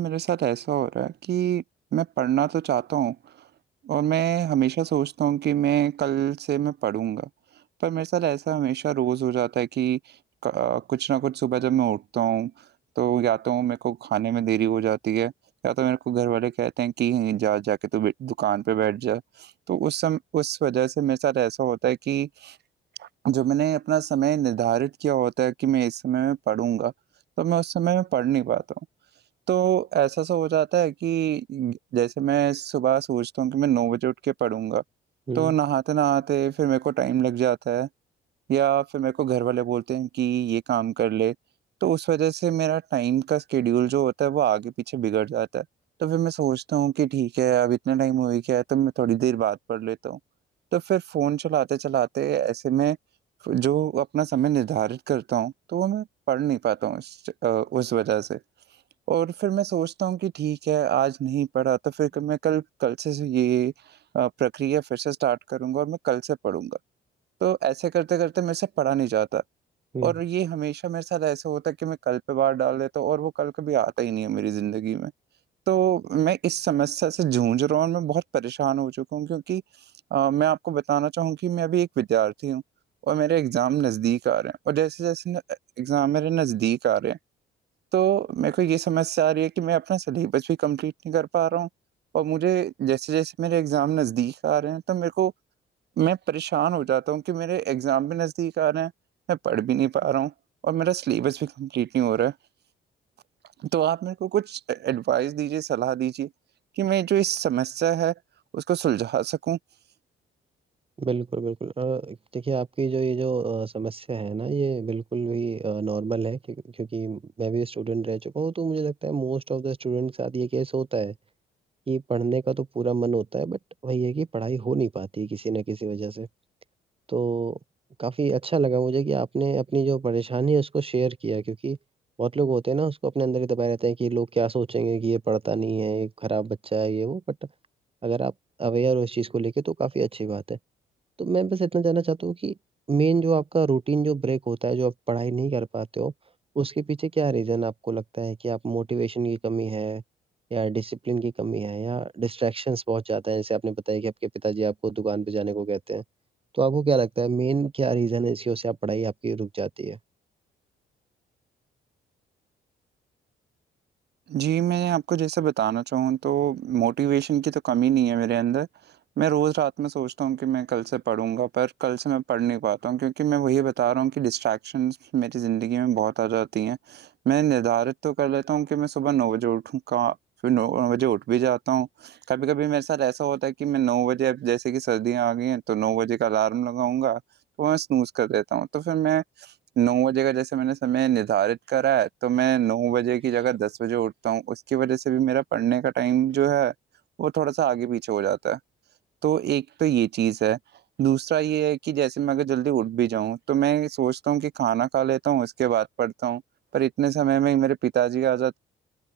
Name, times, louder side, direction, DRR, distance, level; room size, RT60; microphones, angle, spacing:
voice 1, 0.0-1.6 1.9-3.2 3.8-7.3 7.8-10.0 10.4-12.5 13.0-15.3 15.6-22.6 23.0-26.9 27.4-28.6 29.5-34.8 35.3-37.9 38.5-41.3 41.8-45.6 46.0-50.2 50.7-53.0 53.4-58.4 59.1-63.7 64.1-66.8 67.4-69.4 70.0-75.1 75.7-79.6 80.1-82.6 83.1-85.4 85.8-87.2 87.9-91.7 92.1-95.3 96.0-98.9 99.3-100.3 100.6-102.3 103.7-106.3 106.8-108.1 108.5-109.6 164.3-168.7 169.2-180.2 180.4-187.2 187.6-189.2 189.8-196.7 197.2-198.6 199.2-200.6 201.0-206.4 206.7-208.6, right 11 dB, 55° right, 0.6 m, -24 dB
voice 2, 111.0-116.4 116.8-121.1 121.9-126.3 127.1-127.6 128.0-131.8 132.2-137.2 138.0-138.3 138.6-140.6 141.2-142.5 142.9-146.1 146.6-150.0 150.5-154.1 154.4-156.0 156.5-160.0, right 5 dB, 30° right, 0.8 m, -26 dB
open air
cardioid pair, 90°, 20 cm